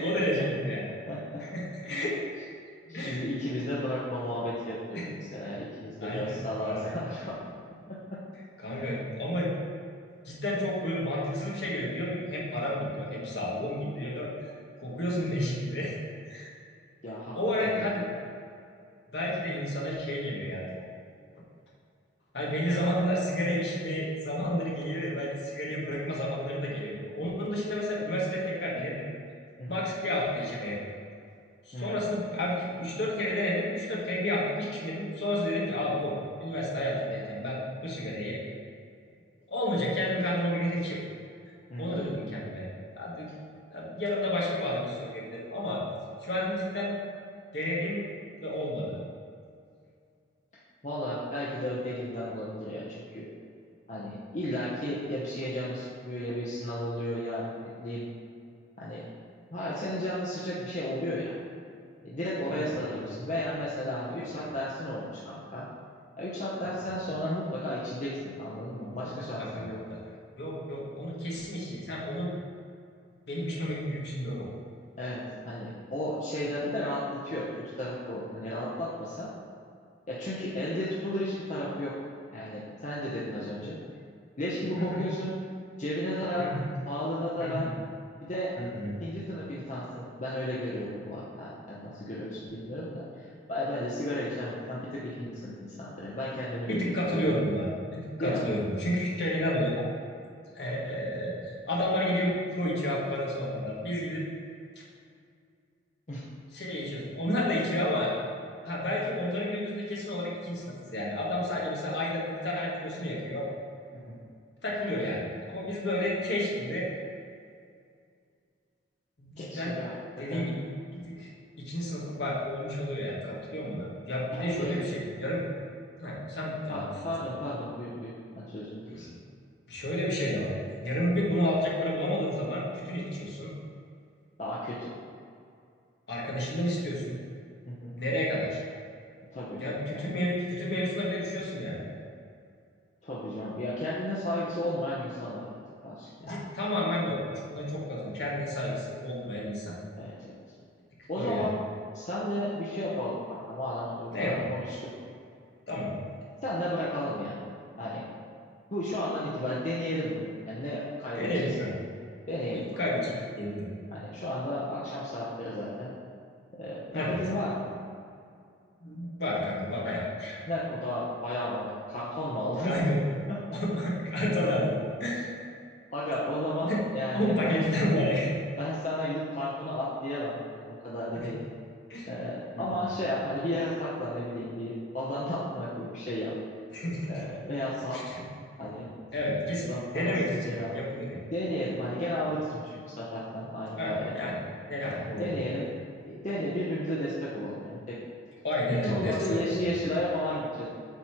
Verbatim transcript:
O derece mi yani? Şimdi ikimiz de bırakma muhabbeti yapıyoruz mesela. İkimiz de biraz Aynen salarsak aynen. falan. Kanka ama cidden çok böyle mantıksız bir şey geliyor. Diyorum ki hem param gidiyor hem sağlığım gidiyor. Kokuyorsun leş gibi. Ya O yani hakikaten hadi belki de insana şey geliyor yani. Hani belli zamanlar sigara içme zamanları gelebilir. Belki sigarayı bırakma zamanları da gelebilir. Onun dışında mesela üniversitede tekrar denedim. Hı hı, Max bir hafta içemedim. hı hı. Sonrasında halbuki üç dört kere denedim. üç dört kere bir hafta içmedim. Sonrasında dedim ki abi yok. Üniversite hayatındayken ben bu sigarayı olmayacak. Kendimi kandırmama gerek yok. Hı Onu da hı. dedim kendime. Hadi, yanında başka bahane söyleyebilirim ama şu an cidden denedim ve olmadı. Valla belki de o dediğinden olabilir ya. Çünkü hani illaki ya bir şeye canı sıkılıyor ya bir sınav oluyor ya ne bileyim. Hani ha, senin canını sıkacak bir şey oluyor ya. E, direkt oraya Evet evet. sarıyorsun. Veya mesela hani üç saat dersin olmuş kanka. üç saat dersten sonra mutlaka içeceksin anladın mı? Başka şansın Mutlaka yok. mutlaka. Yok yok onu kesin içeceksin. Sen onun benim içmemek gibi bir şey yok ama. Evet hani o şeyden bir de rahatlatıyor. Kötü tarafı o. Hani rahatlatmasa ya çünkü elde tutulur hiçbir tarafı yok. Yani sen de dedin az önce. Leş gibi Hı hı, kokuyorsun. Cebine hı zarar, hı, sağlığına hı zarar. hı, Bir de hı hı. ikinci sınıf insansın. Ben öyle görüyorum bu arada. Hani sen nasıl görüyorsun bilmiyorum da. Ben- Bence sigara içen insan bir tık ikinci sınıf insandır. Yani ben kendimi Bir öyle tık hissediyorum. katılıyorum buna. Bir tık Değil mi? katılıyorum. Çünkü şeyden dolayı eee, adamlar gidiyor pro içiyor parası olanlar. Biz gidip şey içiyoruz. Onlar da içiyor ama ha, belki onların gözünde kesin olarak ikinci sınıfız yani. Adam sadece mesela ayda bir tane prosunu yakıyor. Hı hı. Takılıyor yani. Ama biz böyle keş gibi Keşke cidden be dediğin hakikaten. gibi bir tık ikinci sınıflık var olmuş oluyor yani. Katılıyorum buna. Ya bir de şöyle bir Herkes şey. Yarın ha, sen devam et Pa- istiyorsan. pardon pardon buyur buyur. Ben sözünü kestim. Şöyle bir şey de var. Yarın bir gün bunu alacak para bulamadığın zaman tütün içiyorsun. Daha kötü. Arkadaşından istiyorsun. Hı hı. Nereye kadar? Tabii Ya tabii tütün, yani. mev tütün mevzusuna bile düşüyorsun yani. Tabii canım. Ya kendine saygısı olmayan insanlar artık birazcık ya. Cid tamamen o. Buna çok katılıyorum. Kendine saygısı olmayan insan. Evet evet. Bir tık O öyle. zaman senle bir şey yapalım kanka. Madem bu Ne kadar yapalım? konuştuk. Tamam. Sen de bırakalım ya. Hani bu şu andan itibaren deneyelim bunu. Yani ne Deneyelim kaybedeceğiz ki? kanka. Deneyelim. Hiç kaybedecek bir şeyimiz yok. Hani şu anda akşam saatleri zaten. Ee, paketin Evet. var mı? Var kanka bayağı var. Ne kadar bayağı var. Karton mu aldın? Aynen. Karton aldım. Aga o zaman On yani paket ben falan var. ben sana gidip kartonu at diyemem. Hani o kadar da değil. Ee, Hı ama hı. şey yap hani bir yere sakla ne bileyim bir bazanın altına koy bir şey yap. Ee, veya sat. Hani Evet kesin. buradan Denemek parasını geri için al. yapılır yani. Deneyelim. Hani gene alırsın çünkü satarsan aynı Ha, paraya. yani yani doğru doğru. Deneyelim. Dene birbirimize destek olalım yani. Tek. Aynen En öyle olmadı destek yeşil olalım. Yeşilay'a falan gideceğiz.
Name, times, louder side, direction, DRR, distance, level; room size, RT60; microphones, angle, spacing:
voice 1, 0.0-1.0 1.4-2.2 2.9-3.3 4.9-5.0 6.0-6.8 8.6-9.5 10.2-14.3 14.8-15.9 16.2-16.5 17.3-18.0 19.1-20.8 22.3-29.1 29.7-30.8 31.7-38.4 39.5-41.0 41.8-42.7 42.9-43.3 43.7-45.8 46.2-46.9 47.5-48.1 48.4-49.0 62.5-63.0 67.2-67.3 68.9-69.1 69.4-70.0 70.4-72.3 73.3-74.5 84.8-85.0 86.4-86.6 87.4-87.7 88.6-89.0 96.7-99.8 100.5-101.3 101.7-104.2 106.5-108.1 108.6-113.5 114.6-116.9 119.2-119.7 120.2-120.6 120.9-121.3 121.6-125.4 126.0-126.9 127.2-127.3 128.9-129.1 129.7-130.5 130.8-133.5 136.1-137.1 137.9-138.6 139.6-141.9 146.2-147.2 147.5-149.7 151.1-151.5 154.1-154.5 155.7-155.9 161.2-161.7 162.5-163.7 166.9-167.2 168.8-170.4 172.6-173.0 173.5-175.3 176.6-176.8 177.1-178.3 181.9-182.1 182.5-182.8 186.7-187.1 187.9-188.2 189.1-191.3 193.8-194.4 194.7-195.4 198.4-199.8, left 1 dB, 60° left, -5 dB, 1.4 m, -31 dB
voice 2, 1.1-1.4 2.9-7.4 7.9-8.2 8.7-8.9 17.0-17.3 17.6-17.9 29.6-29.8 31.7-32.0 41.7-42.1 50.8-53.3 53.9-57.5 57.8-58.1 58.8-59.0 59.5-61.3 62.0-65.7 66.2-69.7 75.0-79.3 80.1-81.9 82.3-83.8 84.4-85.4 85.8-86.5 86.9-87.7 88.2-88.5 89.0-93.0 93.5-97.3 98.2-98.4 106.1-106.2 114.1-114.2 119.4-119.9 120.3-120.5 124.3-124.8 126.7-129.1 134.4-134.9 137.7-137.9 139.3-139.6 139.9-140.0 143.0-145.5 145.8-146.4 150.0-150.3 151.1-151.5 151.9-154.9 156.4-157.4 157.8-158.1 158.7-161.5 162.3-162.7 163.9-165.9 166.6-167.7 170.5-172.8 173.3-173.4 175.9-177.5 178.6-181.4 182.0-186.3 187.1-188.0 188.6-188.9 189.7-190.7 191.3-194.1 194.8-195.7 196.0-198.0 198.8-200.7, left 1 dB, 40° left, -7 dB, 0.8 m, -33 dB
8.0 x 3.1 x 4.4 m, 2.3 s
head